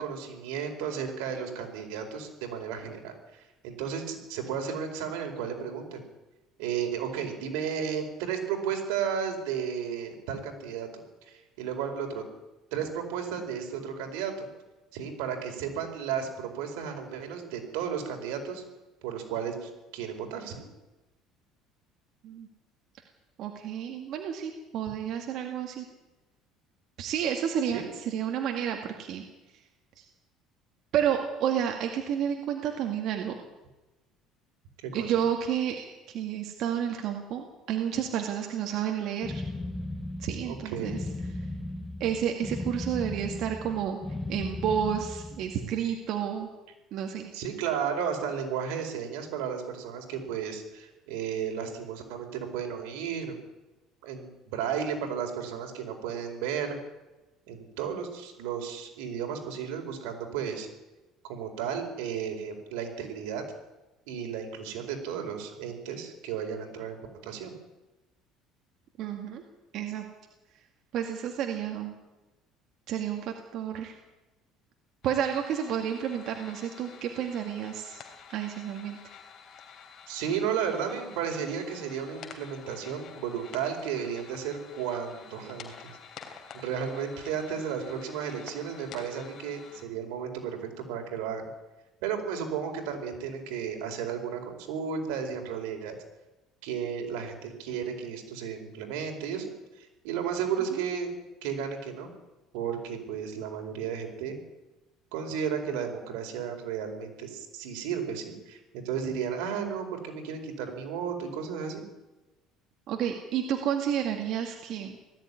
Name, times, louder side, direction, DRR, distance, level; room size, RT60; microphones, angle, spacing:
voice 1, 0.0-6.0 6.6-12.2 12.7-14.5 14.9-18.6 19.0-20.6 27.6-27.9 34.8-35.1 40.4-41.0 47.3-53.3 54.0-56.8 57.5-60.7 61.2-63.4 64.1-67.5 80.1-86.0 86.5-91.4 92.0-95.9 96.6-99.5 99.8-101.1 101.4-102.1 102.5-104.4 105.1-111.9, right 7 dB, 90° right, 3 dB, 4.6 m, -33 dB
voice 2, 23.4-25.9 27.0-29.2 30.0-30.1 30.9-33.3 34.9-39.4 40.2-41.0 42.0-44.0 44.3-46.5 46.9-47.3 69.0-69.4 69.7-70.0 70.9-72.0 72.9-73.9 75.0-78.0 78.3-79.0 100.7-100.8 112.9-115.2, right 9 dB, 60° right, 3 dB, 2.2 m, -30 dB
sound 1, 39.2-45.5, left 2 dB, 10° left, 1.2 m, -36 dB
sound 2, 75.0-89.8, left 7 dB, 45° left, 3.5 m, -49 dB
19.0 x 14.0 x 9.9 m, 1.1 s
cardioid pair, 135°, 0 cm